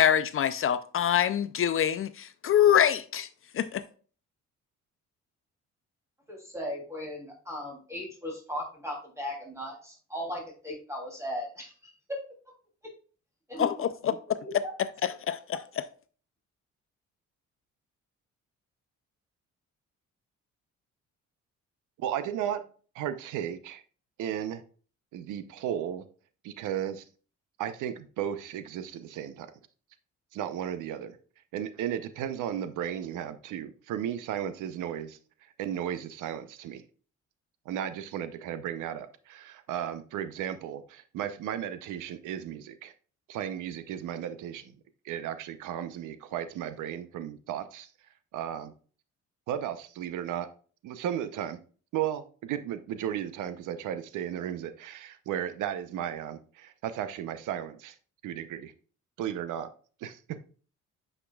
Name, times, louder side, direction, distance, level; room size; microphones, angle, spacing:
voice 1, 0.0-3.3 3.5-3.8 13.6-14.1 15.0-15.8, left 9 dB, 45° left, 0.5 m, -25 dB
voice 2, 6.3-11.9 13.5-13.7 14.4-14.7, equal, 10° right, 2.8 m, -37 dB
voice 3, 22.0-22.6 22.9-23.8 24.2-24.6 25.1-26.0 26.4-27.1 27.6-29.5 30.3-31.2 31.5-35.2 35.6-36.8 37.7-42.9 43.3-44.7 45.0-47.9 48.3-48.7 49.5-50.5 50.8-51.6 51.9-57.9 58.2-58.7 59.2-59.7 60.0-60.2, right 10 dB, 85° right, 0.7 m, -34 dB
8.5 x 5.3 x 2.3 m
cardioid pair, 90°, 30 cm